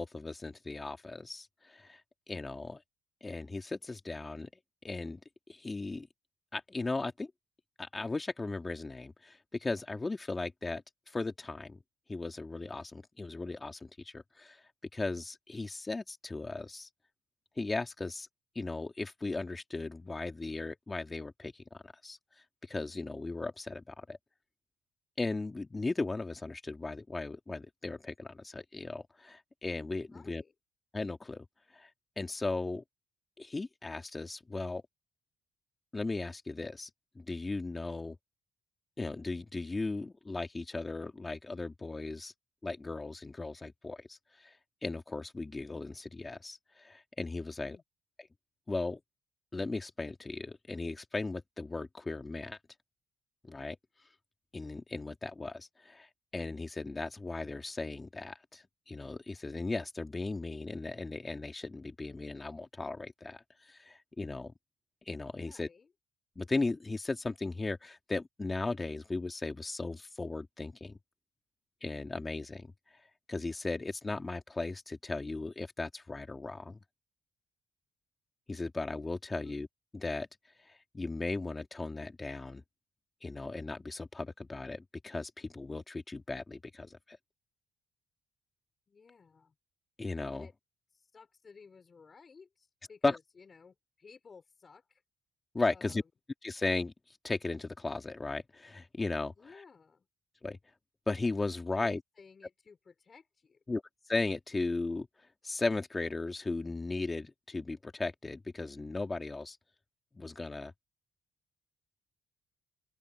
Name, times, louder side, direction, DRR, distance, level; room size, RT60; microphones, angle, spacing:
voice 1, 0.0-2.0 2.3-2.8 3.2-4.5 4.8-5.2 5.5-6.1 6.5-7.3 7.8-10.8 11.1-11.8 12.1-13.8 14.0-14.6 14.9-16.9 17.6-18.3 18.5-21.5 22.0-22.2 22.7-24.2 25.2-30.4 30.9-31.5 31.8-31.9 32.2-32.8 33.4-34.8 35.9-36.9 37.1-38.2 39.0-42.3 42.6-44.2 44.4-44.5 44.8-47.8 48.7-49.0 49.5-52.6 53.4-53.8 54.5-56.1 56.3-64.5 65.1-65.7 66.4-71.0 71.8-72.7 73.3-76.8 78.5-79.7 79.9-80.3 80.9-82.6 83.2-87.2 90.0-90.5 93.0-93.2 95.5-96.0 96.4-96.9 97.2-99.3 100.4-100.6 101.1-102.0 103.7-103.8 104.1-105.1 105.4-109.6 110.1-110.7, left 3 dB, 20° left, 2.8 m, -36 dB
voice 2, 30.1-30.5 47.6-47.8 65.4-65.9 79.4-79.5 88.9-89.5 90.3-90.5 90.9-95.0 95.7-96.0 99.4-100.1 101.7-103.6, left 5 dB, 40° left, 4.4 m, -56 dB
open air
cardioid pair, 90°, 0 cm